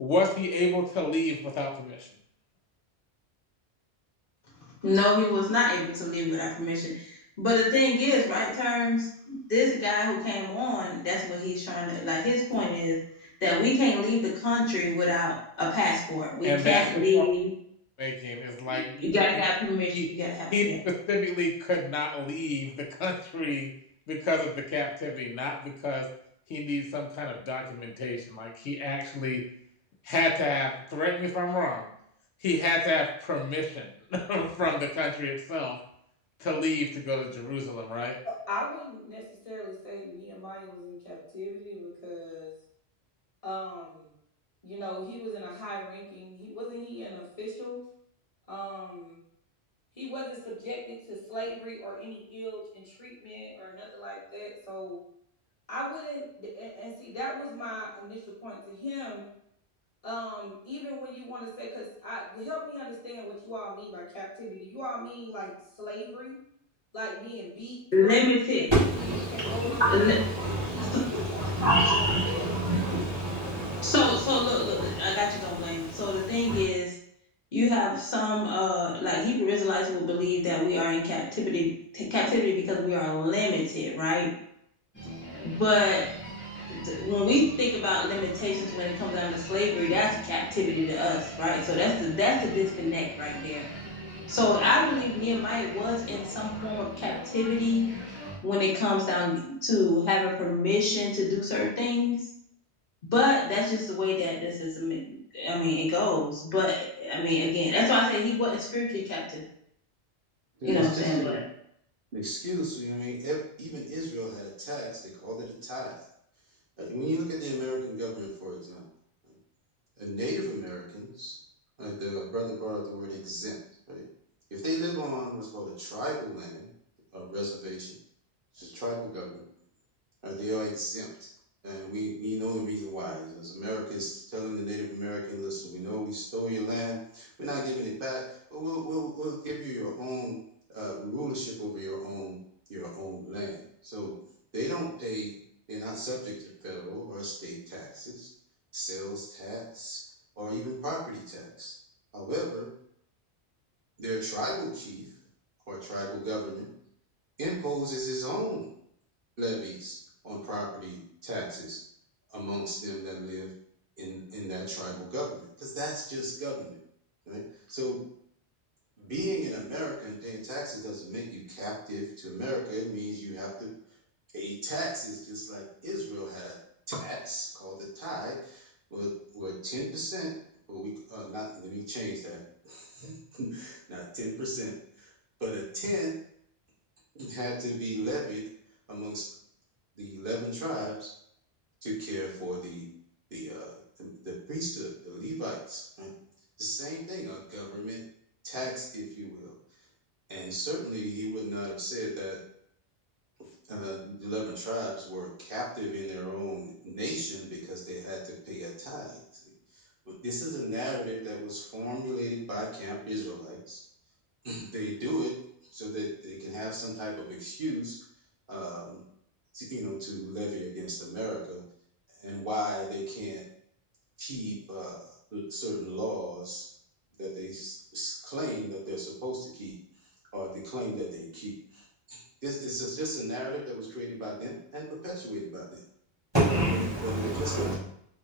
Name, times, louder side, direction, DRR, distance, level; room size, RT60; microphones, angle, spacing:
voice 1, 0.0-2.1 16.4-16.8 17.1-17.2 18.0-19.0 19.9-20.1 20.5-20.7 21.1-23.7 24.1-26.1 26.5-29.4 30.0-31.9 32.4-35.8 36.4-38.2, left 2 dB, 75° left, 2 dB, 0.9 m, -29 dB
voice 2, 4.8-17.5 18.7-20.8 67.9-68.7 69.9-70.1 70.9-71.0 73.8-76.9 77.5-84.3 85.4-86.1 86.7-93.6 94.3-97.9 98.4-102.3 103.0-109.4 110.6-111.4, left 2 dB, 55° left, -4 dB, 1.2 m, -27 dB
voice 3, 38.2-42.5 43.4-44.1 44.6-47.8 48.5-49.2 50.0-55.0 55.7-59.3 60.0-66.4 66.9-68.3 68.6-73.0, equal, 35° left, -6 dB, 1.2 m, -38 dB
voice 4, 68.7-76.6 236.3-237.7, right 1 dB, 25° right, -9 dB, 1.6 m, -28 dB
sound 1, 84.9-98.4, right 1 dB, 10° left, 1.2 m, -41 dB
voice 5, 110.6-111.4 112.1-116.0 116.8-118.8 119.3-119.4 120.0-121.3 121.8-123.6 123.9-124.0 124.5-126.7 127.1-127.9 128.5-129.4 130.2-131.3 131.6-140.4 140.7-142.4 142.7-144.2 144.5-145.3 145.7-148.3 148.7-150.0 150.4-151.8 152.1-152.7 154.0-155.1 155.7-156.7 157.4-158.7 159.4-160.0 160.2-161.8 162.3-163.5 164.0-166.8 167.3-168.0 169.0-173.7 174.3-176.6 176.9-180.3 180.7-182.4 182.6-185.1 185.4-186.1 187.2-188.4 188.9-189.3 190.0-191.1 191.8-192.9 193.3-196.1 196.6-198.0 198.4-199.5 200.3-202.4 203.4-209.2 209.7-213.8 214.4-215.3 215.7-218.0 218.5-219.0 219.5-221.6 222.2-223.4 224.2-226.7 227.2-229.7 230.3-235.8 236.6-237.7, equal, 55° right, -4 dB, 1.2 m, -35 dB
3.7 x 3.4 x 2.7 m, 0.69 s
omnidirectional pair, 1.1 m